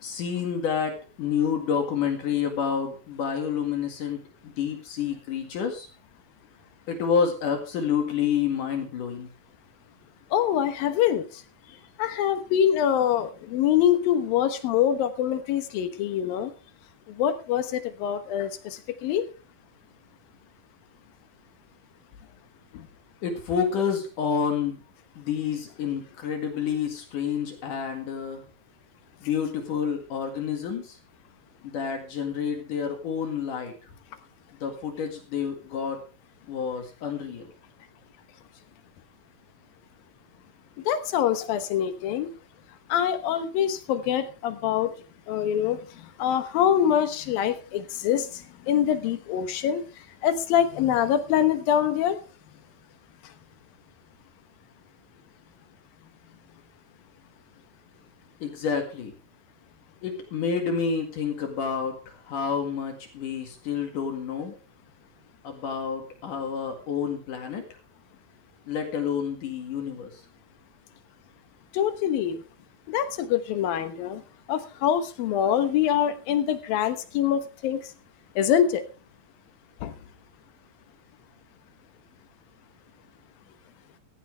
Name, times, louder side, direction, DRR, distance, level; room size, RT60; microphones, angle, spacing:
voice 1, 0.0-5.9 6.9-9.3 23.2-24.8 25.2-28.4 29.2-31.0 31.6-33.7 34.6-36.0 36.5-37.4 58.4-59.1 60.0-64.5 65.4-67.6 68.7-70.1, left 7 dB, 65° left, 4 dB, 3.4 m, -29 dB
voice 2, 10.3-11.2 12.0-16.5 17.2-19.2 22.7-22.8 40.9-42.3 42.9-44.9 45.3-45.8 46.2-49.8 50.2-52.2 71.7-72.4 72.9-74.2 74.5-77.8 78.4-78.9 79.8-79.9, left 10 dB, 80° left, 11 dB, 2.9 m, -24 dB
15.0 x 15.0 x 3.4 m, 0.34 s
omnidirectional pair, 4.1 m